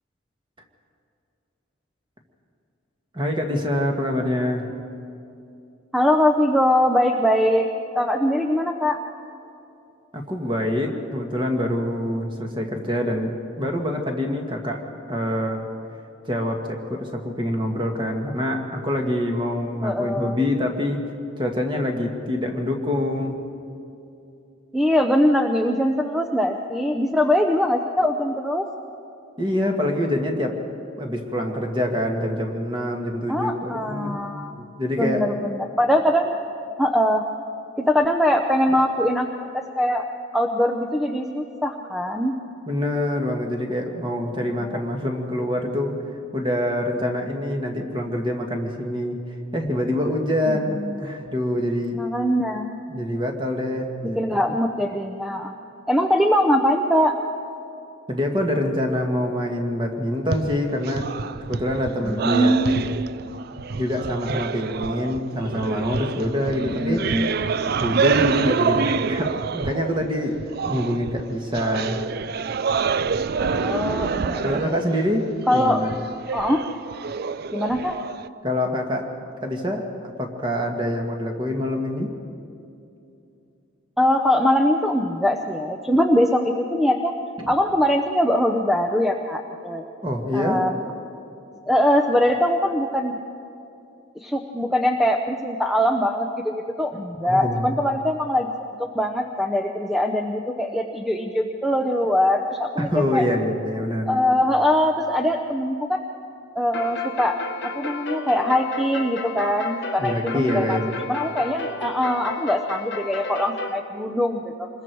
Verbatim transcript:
Hai Kak Tisa, apa kabarnya? Halo Kak Vigo, baik-baik. Kakak sendiri gimana Kak? Aku baik, kebetulan baru selesai kerja dan baru banget tadi nih kakak eh, jawab chatku terus aku pengen ngobrol kan karena aku lagi mau ngelakuin hobi Heeh. tapi cuacanya lagi tidak mendukung. Iya bener nih, hujan terus nggak sih? Di Surabaya juga nggak sih Kak hujan terus? Iya, apalagi hujannya tiap habis pulang kerja kan jam jam enam, jam tujuh. Ah, Aduh. ah. Jadi kayak Bener-bener. Padahal kadang, heeh, kita kadang kayak pengen ngelakuin aktivitas kayak outdoor gitu jadi susah kan? bener banget, jadi kayak mau cari makan malam keluar itu udah rencana ini nanti pulang kerja makan di sini. Eh tiba-tiba hujan. Mm-mm. Aduh, jadi Makanya jadi batal deh. bikin nggak mood jadinya. Emang tadi mau ngapain Kak? Jadi aku ada rencana mau main badminton sih karena kebetulan ada temenku yang juga sama-sama pingin, sama-sama mau terus ya udah gitu. Tapi hujan jadi nggak jadi-jadi. Makanya aku tadi ngubungin Kak Tisa. Oh Kalau iya. kakak sendiri Kalau, gimana? oh, gimana Kak? Kalau kakak Kak Tisa, apakah ada yang mau dilakuin malam ini? Eh, kalau malam itu enggak sih ya. Cuman besok itu tuh niatnya, aku kan kemarin sih nyoba hobi baru ya Kak. Gitu. Oh iya? Em, eh, eh, sebenarnya tuh aku kan bukan su- bukan yang kayak pencinta alam banget gitu-gitu tuh enggak. Cuman Oh. kemarin tuh emang lagi suntuk banget kan dari kerjaan dan butuh kayak lihat ijo-ijo gitu loh di luar. Terus aku mikir Oh kayak, iya iya iya benar-benar. eh eh, eh, terus ada temenku kan eh, suka apa namanya kayak hiking gitu kan, suka naik gunung Mendaki ya. segala macam. Cuman aku kayaknya, eh, eh, aku nggak sanggup deh kayak kalau langsung naik gunung gitu.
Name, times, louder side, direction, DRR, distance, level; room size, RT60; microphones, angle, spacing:
voice 1, 3.1-4.7 10.1-14.8 15.1-15.7 16.3-21.1 21.4-23.4 29.4-30.6 31.0-34.2 34.6-35.2 42.7-46.0 46.3-49.2 49.5-52.0 52.9-54.2 58.1-61.1 61.5-63.0 63.8-67.1 67.8-70.4 70.7-72.0 74.4-76.0 78.4-79.1 79.4-82.1 87.4-87.5 90.0-90.7 96.9-97.8 102.8-104.2 110.0-110.9, left 1 dB, 20° right, 2 dB, 1.8 m, -25 dB
voice 2, 5.9-7.7 7.9-9.0 19.8-20.4 24.7-28.7 33.3-34.5 35.0-36.3 36.8-37.2 37.9-39.3 39.5-40.1 40.3-42.3 44.6-44.8 50.5-51.0 51.9-52.7 54.2-55.5 55.9-57.1 62.0-62.7 66.6-67.3 73.4-74.7 75.5-75.8 76.3-76.6 77.5-77.9 84.0-87.1 87.5-89.8 90.3-90.8 91.7-93.2 94.2-103.2 104.1-106.0 106.5-107.4 107.8-110.8 111.1-114.7, left 1 dB, ahead, 2 dB, 0.7 m, -22 dB
sound 1, 60.3-70.1 70.4-78.3, right 5 dB, 45° right, 0.4 m, -27 dB
sound 2, 106.7-113.8, left 3 dB, 55° left, 1.0 m, -32 dB
27.0 x 21.5 x 4.7 m, 2.7 s
head